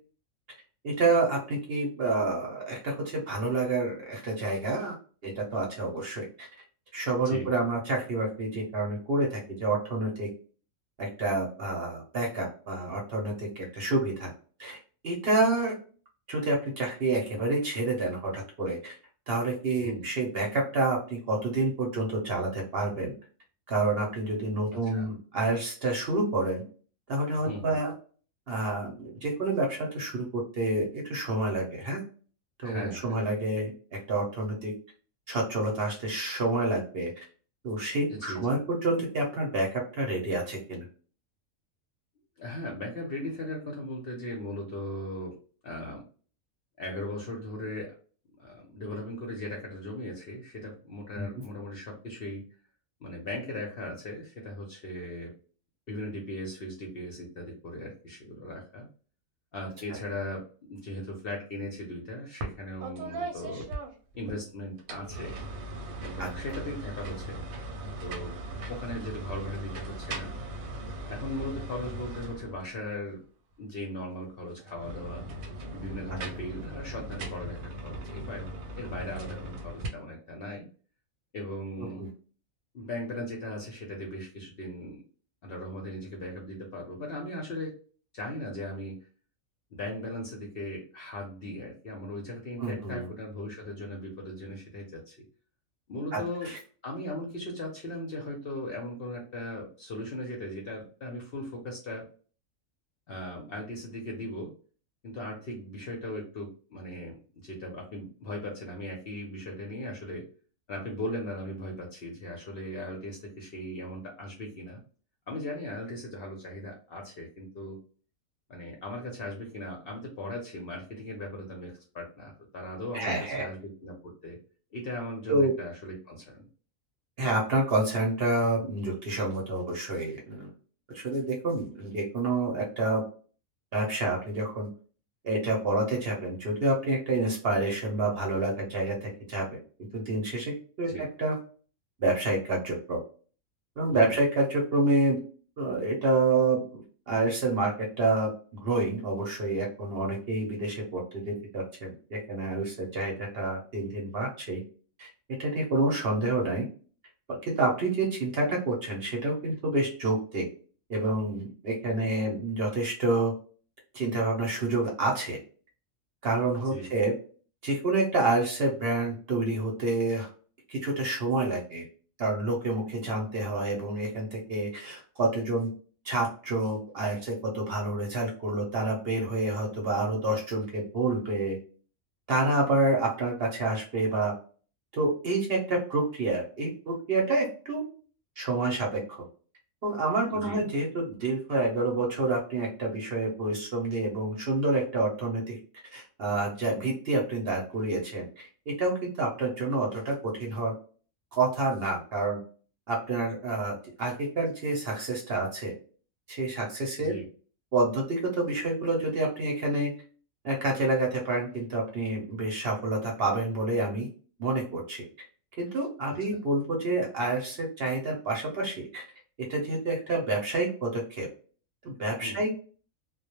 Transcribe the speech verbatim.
এটা আপনি কি আ একটা হচ্ছে ভালো লাগার একটা জায়গা, এটা তো আছে অবশ্যই। সবার জি। উপরে আমরা চাকরি-বাকরি যে কারণে করে থাকি যে অর্থনৈতিক একটা আ ব্যাকআপ বা অর্থনৈতিক একটা সুবিধা। এটা যদি আপনি চাকরি একেবারেই ছেড়ে দেন হঠাৎ করে, তাহলে কি হুম, সেই ব্যাকআপটা আপনি কতদিন পর্যন্ত চালাতে পারবেন? কারণ আপনি যদি নতুন আচ্ছা। আয়ার্সটা শুরু করেন, তাহলে হুম, হয়তোবা হুম। আ যেকোনো ব্যবসা তো শুরু করতে একটু সময় লাগে, হ্যাঁ? তো হ্যাঁ, হ্যাঁ। সময় লাগে, একটা অর্থনৈতিক সচ্ছলতা আসতে সময় লাগবে। তো সেই জি, জি। সময় পর্যন্ত কি আপনার ব্যাকআপটা রেডি আছে কিনা? হ্যাঁ, ব্যাকআপ রেডি থাকার কথা বলতে যে মূলত আ এগারো বছর ধরে আ ডেভেলপিং করে যে টাকাটা জমিয়েছি, সেটা মোটার হুম, মোটামুটি সবকিছুই মানে ব্যাংকে রাখা আছে। সেটা হচ্ছে বিভিন্ন ডিপিএস, ফিক্সড ডিপিএস ইত্যাদি করে আরকি সেগুলো রাখা। আর আচ্ছা। এছাড়া যেহেতু ফ্ল্যাট কিনেছি দুই টা, সেখানেও মূলত Autoday's Esrar. ইনভেস্টমেন্ট আছে এবং আচ্ছা, সেটাতেই থাকা হচ্ছে। তো ওখানে যেহেতু ঘর ভাড়া দিতে হচ্ছে না। এখন মূলত খরচ বলতে হচ্ছে বাসার যে নরমাল খরচ, খাওয়া-দাওয়া, বিভিন্ন ধরনের আচ্ছা। বিল আর সন্তানের পড়ালেখার খরচ। এই বাই এর বাইরে আলাদা কোনো খরচ তেমন একটা নাই এবং হু, হু। ব্যাংক ব্যালেন্স যেটা আছে সেটা দিয়ে বেশ কিছুদিন আল্লাহর রহমতে নিজেকে ব্যাকআপ দিতে পারবো। বাট আমি আসলে চাই না যে আমি ব্যাংক ব্যালেন্সের দিকে হাত দিই আরকি। আমার ওই জায়গাটা হু, ইনট্যাক্ট হু। থাকুক আর ভবিষ্যতের জন্য বিপদের জন্য সেটাই চাচ্ছি। মূলত আচ্ছা। আমি এমন কিছু চাচ্ছিলাম যে হয়তো এমন কোনো একটা সলিউশন এ যেতে যেটাতে আমি ফুল ফোকাসটা আ আইএলটিএস এর দিকে দিব। কিন্তু আর্থিক বিষয়টাও একটু মানে যেটা আপনি ভয় পাচ্ছেন, আমি একই বিষয়টা নিয়ে আসলে মানে আপনি বললেন আর আমি ভয় পাচ্ছি যে আসলে আইএলটিএস থেকে সেই অ্যামাউন্টটা আসবে কিনা? আমি জানি আইএলটিএস এর ভালো চাহিদা আছে। কিন্তু মানে আমার কাছে আসবে কিনা? আমি তো পড়াচ্ছি, মার্কেটিং এর ব্যাপারে তো আমি এক্সপার্ট না। তো তারা আদৌ আমার হ্যাঁ, কাছে হ্যাঁ। আসবে কিনা পড়তে? এটা আমার তো জন্য একটা আসলে কনসার্ন। হ্যাঁ, আপনার কনসার্নটা যুক্তিসঙ্গত অবশ্যই। আ আসলে দেখুন, যেকোনো একটা ব্যবসা আপনি যখন এটা পড়াতে যাবেন, যদিও আপনি একটা ইন্সপায়ারেশন বা ভালো লাগার জায়গা থেকে যাবেন। কিন্তু দিন শেষে কিন্তু জি। এটা একটা ব্যবসায়িক কার্যক্রম। এবং হুম, ব্যবসায়িক কার্যক্রমে আ এটা আইএলটিএস এর মার্কেটটা গ্রোইং অবশ্যই এখন অনেকেই বিদেশে পড়তে যেতে চাচ্ছেন। যেখানে আইএলটিএস এর চাহিদাটা দিন, দিন বাড়ছেই। এটা নিয়ে কোনো সন্দেহ নাই। আ কিন্তু আপনি যে চিন্তাটা করছেন সেটাও কিন্তু বেশ যৌক্তিক এবং এখানে যথেষ্ট চিন্তাভাবনার সুযোগ আছে। কারণ জি, হচ্ছে যেকোনো একটা আইএলটিএস এর ব্র্যান্ড তৈরি হতে কিছুটা সময় লাগে। কারণ লোকে মুখে জানতে হয় এবং এখান থেকে কতজন ছাত্র আইএলটিএস এ কত ভালো রেজাল্ট করলো তারা বের হয়ে হয়তোবা আরো দশ জনকে বলবে। তারা আবার আপনার কাছে আসবে বা তো এই যে একটা প্রক্রিয়া, এই প্রক্রিয়াটা একটু সময় সাপেক্ষ। এবং আমার মনে জি। হয় যেহেতু দীর্ঘ এগারো বছর আপনি একটা বিষয়ে পরিশ্রম দিয়ে এবং সুন্দর একটা অর্থনৈতিক আ যা ভিত্তি আপনি দাঁড় করিয়েছেন, এটাও কিন্তু আপনার জন্য অতটা কঠিন হওয়ার কথা না। কারণ আপনার আ আগেকার যে সাকসেসটা আছে, সেই সাকসেসের জি, পদ্ধতিগত বিষয়গুলো যদি আপনি এখানে অ্যা কাজে লাগাতে পারেন কিন্তু আপনি বেশ সফলতা পাবেন বলেই আমি মনে করছি। কিন্তু আমি আচ্ছা। বলব যে আইএলটিএস এর চাহিদার পাশাপাশি এটা যেহেতু একটা ব্যবসায়িক পদক্ষেপ, তো হুম, ব্যবসায়িক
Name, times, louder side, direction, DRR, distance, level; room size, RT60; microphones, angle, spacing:
voice 1, 0.8-5.0 5.2-6.5 6.9-10.3 11.0-14.3 14.6-14.8 15.0-15.7 16.3-19.0 19.3-23.1 23.7-26.6 27.1-27.9 28.5-32.0 32.6-34.7 35.3-37.3 37.6-39.7 40.0-40.8 51.1-51.4 66.2-66.3 76.1-76.2 81.8-82.1 92.6-93.1 96.1-96.2 96.4-96.6 122.9-123.5 125.3-125.5 127.2-130.5 130.9-133.0 133.7-134.7 135.2-139.6 139.9-140.9 141.2-141.3 142.0-143.0 143.8-145.2 145.6-146.8 147.1-147.7 148.0-148.3 148.6-154.6 155.0-155.1 155.4-156.7 157.4-160.4 160.9-163.3 163.9-165.4 166.2-167.1 167.6-170.3 170.7-171.8 172.2-175.7 176.0-181.6 182.3-184.3 184.9-187.8 188.4-189.2 189.8-195.6 195.9-200.7 201.3-202.4 202.9-205.7 206.3-207.1 207.7-209.9 210.4-214.1 214.4-215.1 215.6-219.0 219.5-221.3 221.8-222.5, right 2 dB, 55° right, 0 dB, 0.8 m, -28 dB
voice 2, 24.7-25.1 27.5-27.8 32.6-33.2 38.1-38.6 42.4-45.4 45.6-46.0 46.8-47.9 48.4-52.4 53.0-55.3 55.9-58.9 59.5-63.7 64.1-65.4 66.0-67.5 68.0-68.4 68.6-70.3 71.0-73.2 73.6-75.2 75.7-78.5 78.8-80.7 81.3-82.0 82.7-85.0 85.4-87.8 88.1-89.0 89.8-95.2 95.9-96.5 96.8-102.1 103.1-104.5 105.0-110.2 110.7-114.8 115.3-117.8 118.5-124.4 124.7-126.5 140.9-141.1 143.9-144.2 166.7-166.9 190.3-190.6 207.0-207.3 216.1-216.2 222.2-222.5, left 1 dB, 60° left, 1 dB, 0.7 m, -38 dB
sound 1, 62.4-62.6 62.8-64.4 64.8-72.8 74.6-79.9, right 1 dB, 90° right, 1.0 m, -38 dB
2.2 x 2.0 x 2.8 m, 0.39 s
omnidirectional pair, 1.4 m